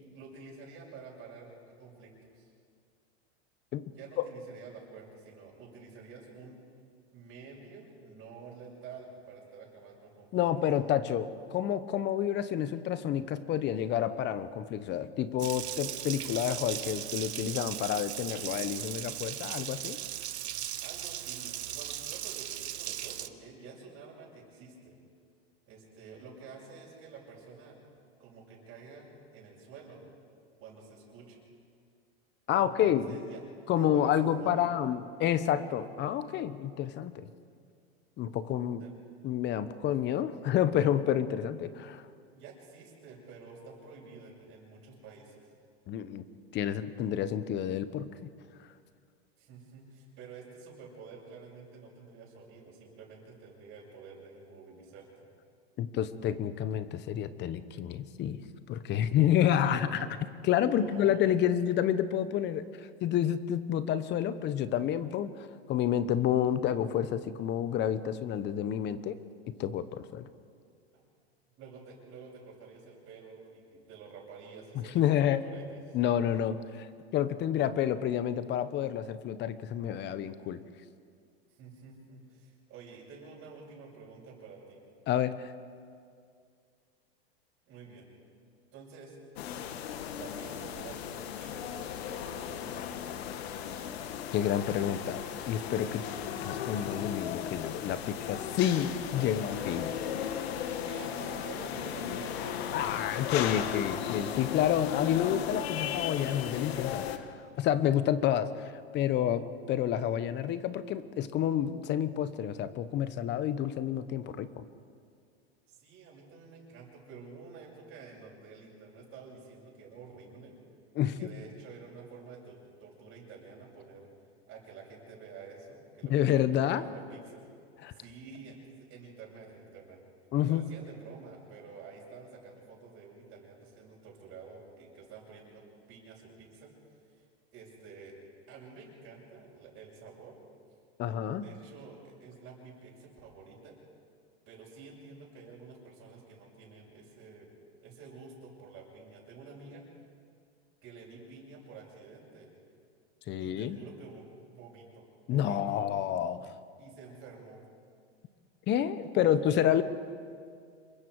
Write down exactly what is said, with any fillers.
Lo utilizaría para parar conflictos. Ya no utilizaría la fuerza, sino utilizarías un medio no letal para estar acabando con... No, pero Tacho, ¿cómo, cómo vibraciones ultrasónicas podría llegar a parar un conflicto? O sea, tipo de película de Hulk que, que lo utilizaban para detenerlo a él y su mega fuerza, algo así. Algo así. Bueno, se trata de ese tipo de cosas. Ya ya es un arma que existe. Este, lo que hace es que la persona como que caiga en el suelo cuando se escucha. Ah, ok. Entonces ya, ya Como con eso algo para... bloquea. um, Exacto. Ah, ok. Interesante. Un poco... mm, De- Me da un poco de miedo, pero, pero interesante. Ya existe, pero está prohibido en, en muchos países. Mm, Tiene, tendría sentido de él porque... Pero este superpoder claramente no tendría sonido, simplemente tendría el poder de inmovilizarte. Entonces técnicamente sería telequinesis, porque... Claro, porque con la telequinesis yo también te puedo poner, si tú dices te bota al suelo, pues yo también, pum, con mi mente, boom, te hago fuerza así como gravitacional desde mi mente y te boto al suelo. Luego te, luego te cortarías el pelo y te lo raparías y serías un Doctor X. No, no, no. Creo que tendría pelo previamente para poderlo hacer flotar y que se me vea bien cool. Oye, y tengo una última pregunta para ti. A ver, Muy bien. Entonces, qué gran pregunta. Y espero que respondas lo mismo que yo. La pizza sí llega a fin. Ah, qué bien, qué bien, qué bien. Sí, claro, a mí me gusta la pizza hawaiana, es deliciosa. O sea, me gustan todas, pero, pero la hawaiana es rica porque es como un semi postre, o sea, puedo comer salado y dulce al mismo tiempo, rico. sí, a mí también me encanta, pero hubo una época en donde el internet estaba diciendo que era horrible y que de hecho era una forma de to- tortura italiana poner a que la gente vea eso, que lo ¿De que quieren es ver verdad? comer pizzas. Sí, entonces en internet, en internet. Lo Ujú. decían de broma, pero ahí estaban sacando fotos de un italiano siendo torturado y que estaban poniendo piña a su pizza. Este, a mí me encanta la- el sabor. Ajá. De hecho, e- es la, mi pizza favorita, pero sí entiendo que hay algunas personas que no tienen ese, ese gusto por la piña. Tengo una amiga que le di piña por accidente y te juro que Sí. vo- vomitó, vomitó todo No. y se enfermó. ¿Qué? Pero tú serás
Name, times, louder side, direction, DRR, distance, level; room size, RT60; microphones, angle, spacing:
voice 1, 0.1-2.5 3.9-6.6 7.1-10.4 20.8-24.9 25.7-27.8 28.2-30.0 30.6-31.4 32.5-33.4 33.8-34.7 38.8-38.9 42.3-45.5 49.4-55.3 58.8-60.0 60.7-61.2 70.9-71.0 71.6-76.0 81.5-84.8 87.7-88.1 88.7-89.2 90.1-91.0 91.4-93.2 100.8-103.0 115.7-120.5 121.2-124.1 124.5-127.4 127.9-130.0 130.5-136.7 137.1-137.2 137.5-138.1 138.5-140.4 141.4-143.8 144.5-147.5 147.8-149.9 150.8-152.5 153.4-155.9 156.8-157.6 159.2-159.3, right 5 dB, 40° right, -6 dB, 6.5 m, -49 dB
voice 2, 10.3-20.0 32.5-33.2 33.7-37.3 38.2-38.8 39.2-42.1 45.9-46.2 46.5-48.3 55.8-58.4 58.7-60.2 60.4-69.2 69.6-70.3 74.8-75.4 75.9-76.9 77.1-80.6 85.1-85.5 94.3-96.0 96.4-100.0 102.7-107.2 107.6-114.6 120.9-121.3 126.0-126.9 127.8-127.9 130.3-130.7 141.0-141.4 153.3-153.8 155.3-156.5 158.7-159.8, left 10 dB, 35° left, 14 dB, 1.0 m, -29 dB
Water tap faucet, 15.4-23.3, right 12 dB, 85° right, 1.1 m, -38 dB
sound 1, 89.4-107.2, left 9 dB, 70° left, 1.6 m, -36 dB
27.0 x 22.5 x 4.8 m, 2.2 s
hypercardioid pair, 125°, 32 cm